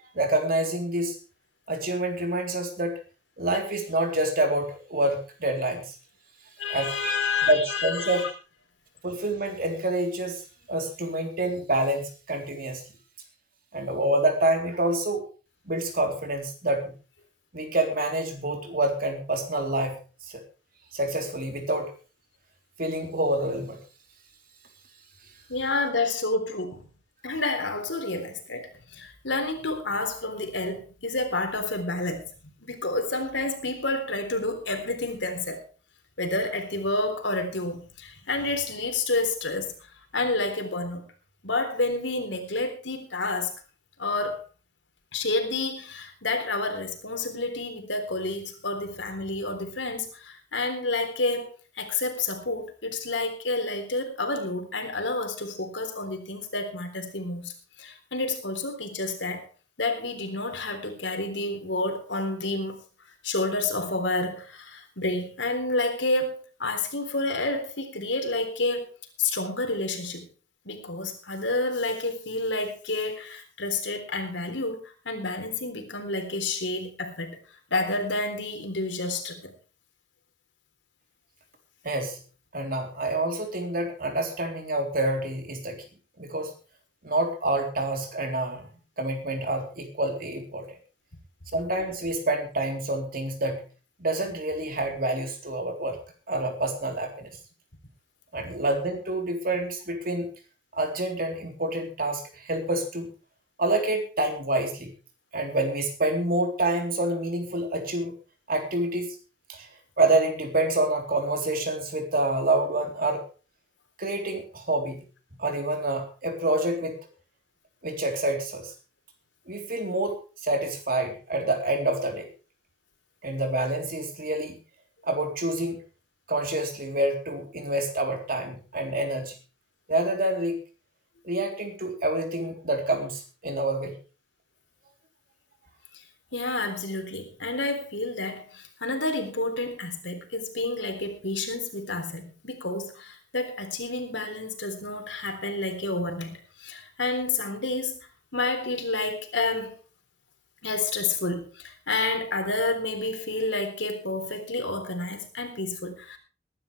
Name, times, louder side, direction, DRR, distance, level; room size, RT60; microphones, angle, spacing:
voice 1, 0.1-1.2 1.7-3.0 3.4-6.0 6.7-8.2 9.0-10.4 10.7-12.9 13.7-15.3 15.7-16.9 17.5-20.4 20.9-21.9 22.8-23.8 81.8-82.2 82.5-85.8 86.2-86.5 87.0-88.7 89.0-90.7 91.5-93.7 94.0-96.0 96.3-97.3 98.3-100.3 100.7-103.1 103.6-104.9 105.3-108.2 108.5-109.2 109.5-109.7 110.0-113.2 114.0-115.0 115.4-117.0 117.8-118.7 119.5-122.3 123.2-124.6 125.0-125.8 126.3-129.4 129.9-130.6 131.2-133.9, right 1 dB, 50° right, 4 dB, 3.6 m, -27 dB
voice 2, 6.6-8.3 25.5-26.8 27.2-32.3 32.6-35.7 36.2-39.7 40.1-41.0 41.4-43.5 44.0-44.4 45.1-59.5 59.8-62.8 63.2-68.9 69.2-70.3 70.7-74.8 75.1-77.4 77.7-79.5 136.3-148.1 148.3-149.7 150.6-156.2, left 2 dB, 80° left, 6 dB, 3.7 m, -29 dB
21.0 x 11.5 x 3.3 m, 0.33 s
head